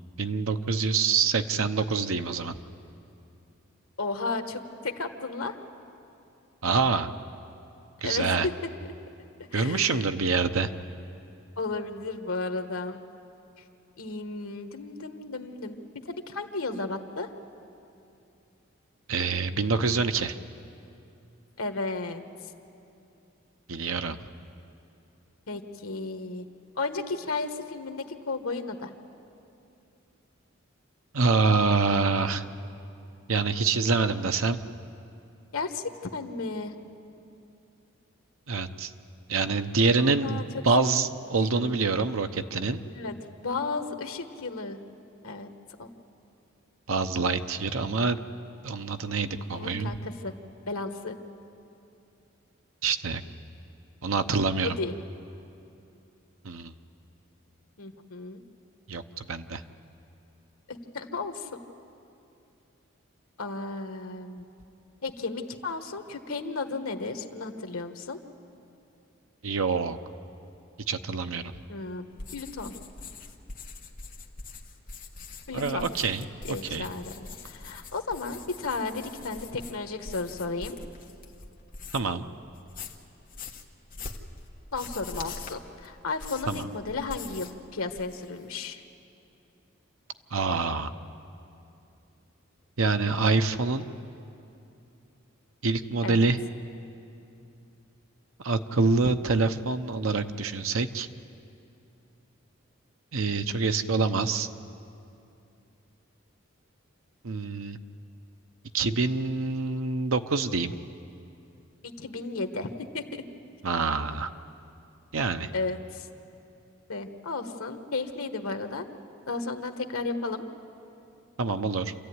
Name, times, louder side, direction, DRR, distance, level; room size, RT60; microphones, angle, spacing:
voice 1, 0.2-2.5 6.6-7.1 8.0-8.5 9.5-10.7 19.1-20.3 23.7-24.2 31.1-32.5 33.3-34.6 38.5-38.9 39.3-42.8 46.9-48.2 48.6-49.9 52.8-53.2 54.0-54.8 56.4-56.7 58.9-59.6 69.4-70.0 70.9-71.5 75.5-76.9 81.9-82.3 86.5-86.7 90.3-90.9 92.8-93.9 95.6-96.4 98.4-101.1 103.1-104.5 107.2-107.8 108.7-110.8 113.6-114.3 115.1-115.5 121.4-121.9, right 4 dB, 80° right, 9 dB, 0.8 m, -26 dB
voice 2, 4.0-5.5 8.0-8.5 9.5-10.1 11.6-13.0 14.0-15.8 16.0-17.3 21.6-22.2 25.5-26.4 26.7-28.9 35.5-36.7 40.0-40.6 42.9-44.8 45.2-45.5 45.8-45.9 49.5-50.3 50.6-51.2 54.6-54.9 57.8-58.4 60.9-61.5 63.4-64.5 65.0-68.2 71.7-72.0 72.3-72.7 75.5-75.8 76.5-80.8 84.7-88.8 96.0-96.2 111.8-113.0 115.5-116.1 116.9-118.8 119.3-120.4, left 3 dB, 90° left, 7 dB, 1.4 m, -33 dB
sound 1, 72.1-82.2 82.5-87.6 87.9-88.4, left 4 dB, 40° left, 1.3 m, -43 dB
27.5 x 14.0 x 9.5 m, 2.7 s
head